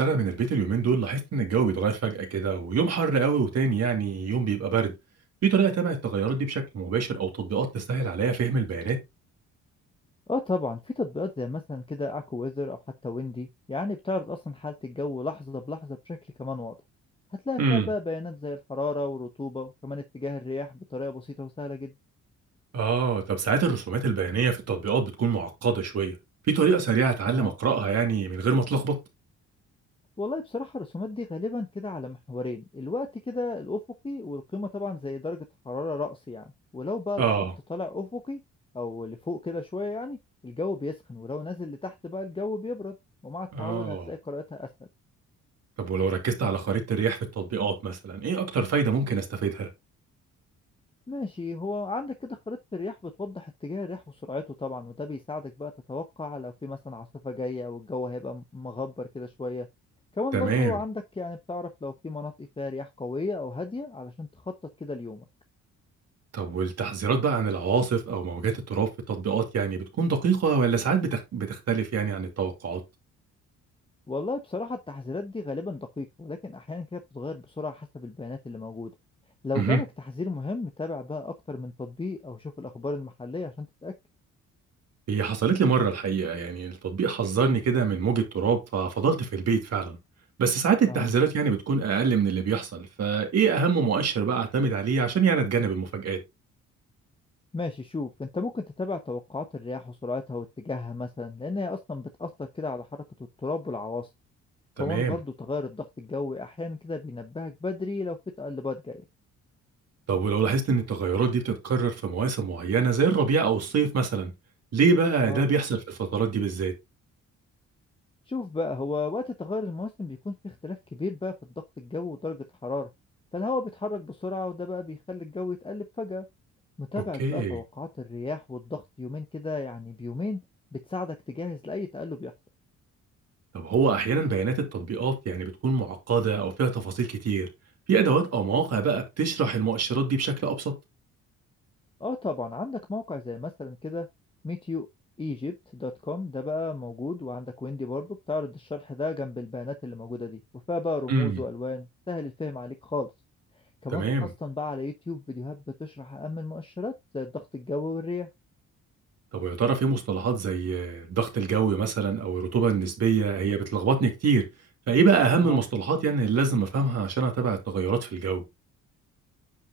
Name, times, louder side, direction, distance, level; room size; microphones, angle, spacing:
voice 1, 0.0-4.9 5.4-9.0 17.6-17.9 22.7-26.2 26.5-29.0 37.2-37.5 43.5-44.1 45.8-49.7 60.3-60.8 66.3-72.8 79.5-79.8 85.1-90.0 90.4-96.2 104.8-105.2 110.1-114.3 114.7-116.7 126.9-127.6 133.5-137.5 137.9-140.8 151.1-151.4 153.9-154.3 159.3-164.5 164.9-168.4, right 5 dB, 55° right, 2.6 m, -25 dB
voice 2, 10.3-16.7 17.3-21.9 27.3-27.5 30.2-36.4 36.7-37.2 37.7-38.4 38.7-40.2 40.4-42.9 43.2-44.7 51.1-59.7 60.1-65.2 74.1-78.9 79.4-83.9 90.9-91.1 97.5-102.9 103.4-104.1 104.8-109.0 115.2-115.4 118.3-121.3 121.8-122.9 123.3-126.3 126.8-130.4 130.7-132.3 142.0-144.1 144.4-144.9 145.2-150.4 150.7-153.1 153.8-158.3 165.4-165.6, left 3 dB, 15° left, 0.9 m, -33 dB
9.9 x 5.6 x 2.5 m
cardioid pair, 90°, 30 cm